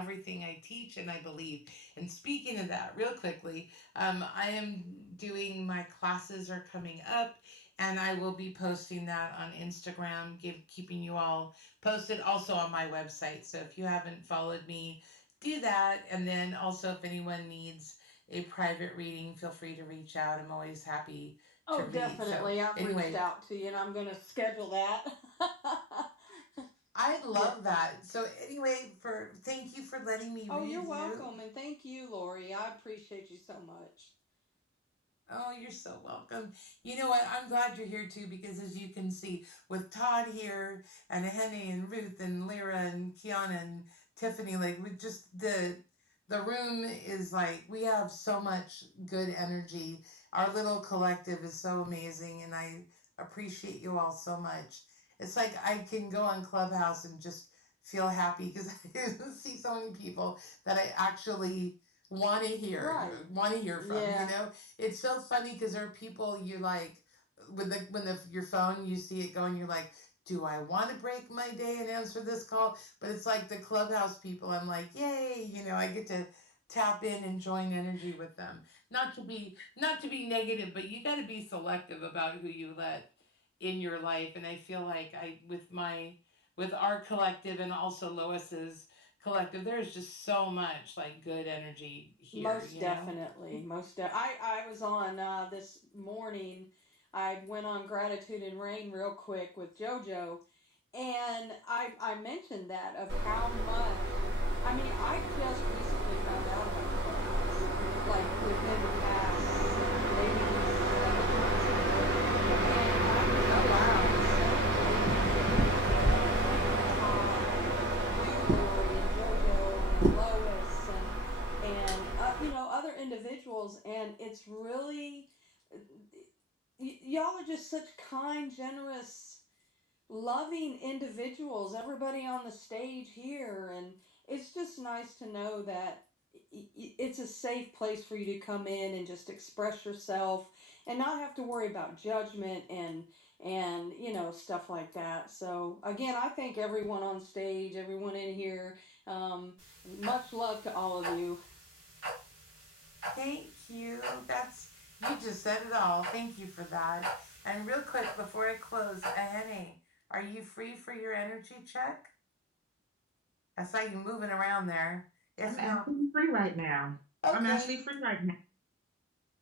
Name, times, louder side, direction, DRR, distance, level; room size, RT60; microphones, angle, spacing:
voice 1, 0.0-21.3 21.8-22.5 22.8-23.1 26.9-31.3 35.3-43.8 44.2-45.8 46.3-52.8 53.2-54.8 55.2-57.4 57.9-61.7 62.1-64.5 64.8-66.9 67.4-76.4 76.7-78.6 78.9-83.0 83.6-86.1 86.6-93.1 93.5-93.6 113.5-114.1 153.2-154.6 155.0-157.1 157.4-159.7 160.1-161.9 163.6-165.0 165.4-165.8 167.2-167.7, left 2 dB, 55° left, 4 dB, 0.7 m, -36 dB
voice 2, 21.7-26.7 27.3-27.5 30.5-34.1 62.8-63.2 63.8-64.3 78.0-78.2 92.3-96.7 97.1-100.4 100.9-107.6 108.1-109.8 110.1-112.1 112.6-117.7 118.1-125.2 125.7-126.2 126.8-129.3 130.1-134.0 134.3-136.0 136.5-149.5 149.8-151.5, left 2 dB, 20° left, -1 dB, 0.4 m, -38 dB
sound 1, 103.1-122.5, right 1 dB, 65° right, 0.9 m, -30 dB
sound 2, 149.6-159.6, right 1 dB, 85° right, 1.4 m, -41 dB
voice 3, 165.5-167.0 167.3-168.3, right 2 dB, 45° right, 2 dB, 0.6 m, -32 dB
3.4 x 2.0 x 3.0 m, 0.29 s
head